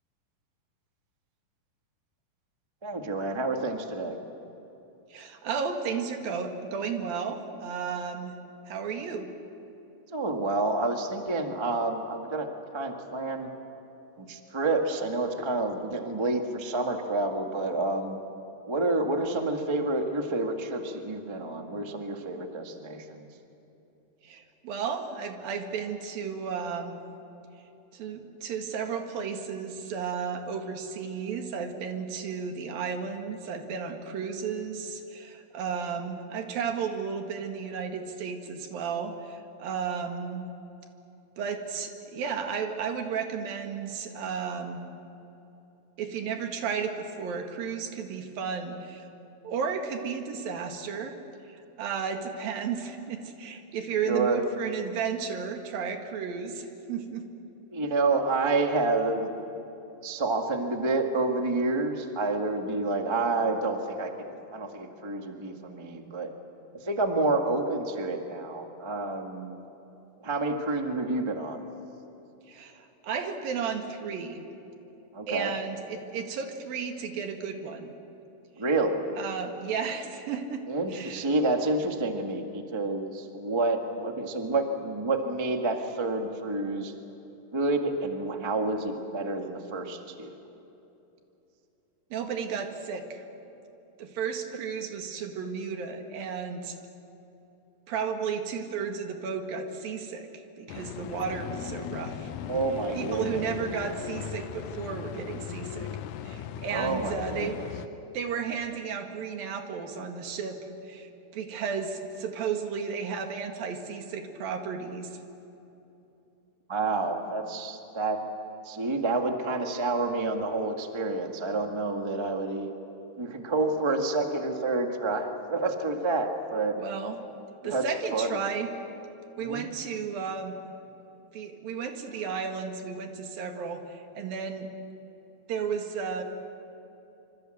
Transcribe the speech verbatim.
Hey, Joanne, how are things today? Oh, things are go going well. Um, how are you? Doing well. I was thinking um, I'm gonna try and plan some trips. I know it's kind of getting late for summer travel, but um, what are what are some of the favorite your favorite trips that you've been on? What are some of your favorite destinations? Well, I've I've been to um, to to several places uh, overseas. I've been to the islands. I've been on cruises. Um, I've traveled a little bit in the United States as well. Um, but yeah, I I would recommend um, if you never tried it before, a cruise could be fun, or it could be a disaster. Uh, it depends. It's if you're in the mood Sure. for an adventure, try a cruise. You know, I have softened a bit over the years. I would be like, I don't think I could, I don't think a cruise would be for me, but I think I'm more open to it now. Um, how many cruises have you been on? I have been on three, Okay. and it it took three to get a good one. Really? Um, yes. Interesting. See, that's interesting to me because what, okay, so what, what made that third cruise good and how was it better than the first two? Nobody got sick. The first cruise was to Bermuda, and probably two thirds of the boat got seasick because the water was so rough. Oh my People who goodness. never got seasick before were getting seasick, Oh and my uh, they goodness. they were handing out green apples on the ship because supposedly they have anti-seasick properties. Wow. That's that. See, that would kind of sour me on the whole experience. I don't know that I would e- you could go for a second or third try after that, but Well, the that's second funny. try, we Mhm. went to um, the we went to the islands. We went to several, and then there was uh,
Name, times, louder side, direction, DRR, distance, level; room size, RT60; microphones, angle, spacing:
voice 1, 2.8-4.2 10.1-12.5 12.7-13.5 14.2-18.2 18.7-23.3 54.1-54.4 57.7-59.3 60.0-66.3 66.8-69.6 70.2-71.6 75.1-75.5 78.6-79.1 80.7-86.9 87.5-90.4 102.5-103.5 106.7-107.7 116.7-118.2 118.6-122.7 123.2-126.8 127.6-127.8 128.1-128.4 129.4-129.7, right 2 dB, 30° right, 4 dB, 0.5 m, -29 dB
voice 2, 5.1-8.3 8.7-9.3 24.2-27.0 27.9-40.5 41.4-44.9 46.0-49.1 49.4-51.2 51.5-57.3 72.5-74.4 75.3-77.9 79.2-80.6 80.9-81.3 92.1-93.2 94.0-96.8 97.9-100.3 100.6-102.3 103.0-105.9 106.2-107.6 108.1-110.6 110.8-115.2 126.8-127.2 127.6-128.7 129.4-130.5 131.3-134.7 135.5-136.2, right 6 dB, 85° right, 4 dB, 3.7 m, -33 dB
sound 1, 100.7-107.9, left 9 dB, 70° left, 2.1 m, -38 dB
26.0 x 25.5 x 7.9 m, 2.9 s
omnidirectional pair, 4.0 m